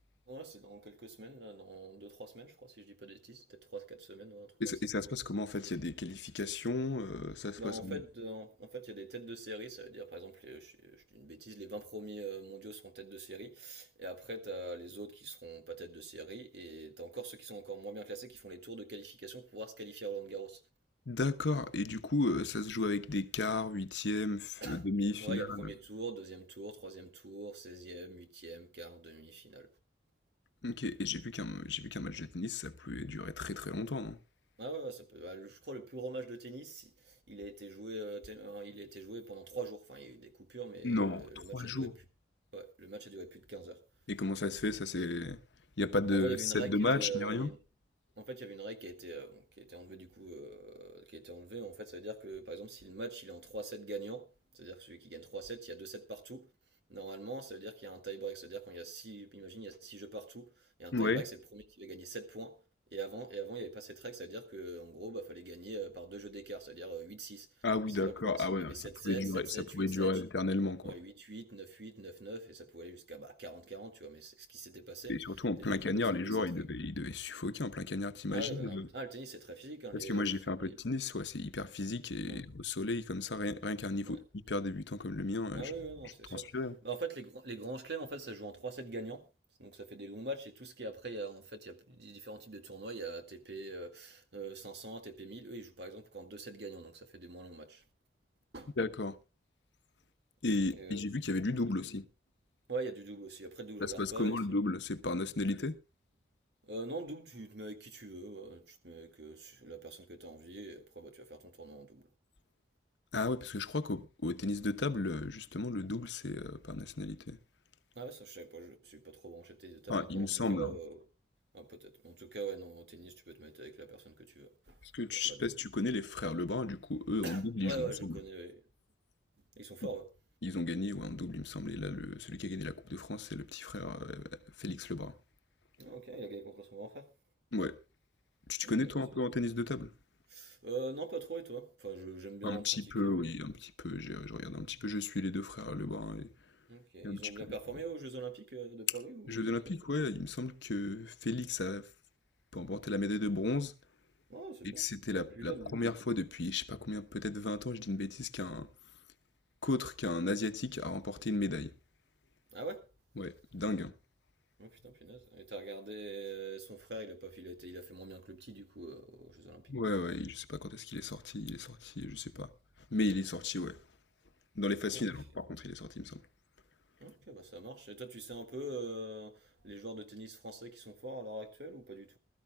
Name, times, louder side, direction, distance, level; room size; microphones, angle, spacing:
voice 1, 0.3-4.8 7.6-20.6 24.6-24.9 25.2-29.7 34.6-41.9 42.5-43.8 46.1-47.6 48.2-56.4 56.9-62.6 62.9-67.5 67.9-70.2 70.8-75.2 75.6-76.7 78.3-80.8 82.2-82.4 84.1-84.2 85.5-86.6 86.8-89.3 89.6-97.8 98.5-98.7 100.7-101.0 101.5-101.8 102.7-104.6 106.6-112.1 118.0-121.0 121.5-124.8 125.1-125.5 127.2-128.6 129.6-130.1 135.8-137.1 138.6-139.0 140.3-143.3 144.5-144.7 146.7-149.4 149.6-150.0 154.3-155.8 162.5-162.9 164.6-169.7 174.9-175.1 177.0-182.2, right 3 dB, 70° right, 2.0 m, -44 dB
voice 2, 4.6-8.0 21.1-25.6 30.6-34.2 40.8-41.3 41.5-41.9 44.1-45.4 45.8-47.5 60.9-61.2 67.6-69.5 69.7-70.9 75.1-78.9 80.1-85.7 86.3-86.7 98.8-99.2 100.4-102.0 103.8-105.8 113.1-117.4 119.9-120.7 124.9-128.2 130.4-135.1 137.5-137.8 138.5-139.9 142.4-146.3 147.0-147.3 149.3-151.8 152.5-153.7 154.6-158.7 159.6-161.7 163.2-163.9 169.7-172.5 172.9-173.8 174.6-176.2, left 3 dB, 85° left, 1.0 m, -34 dB
21.0 x 13.0 x 2.3 m
head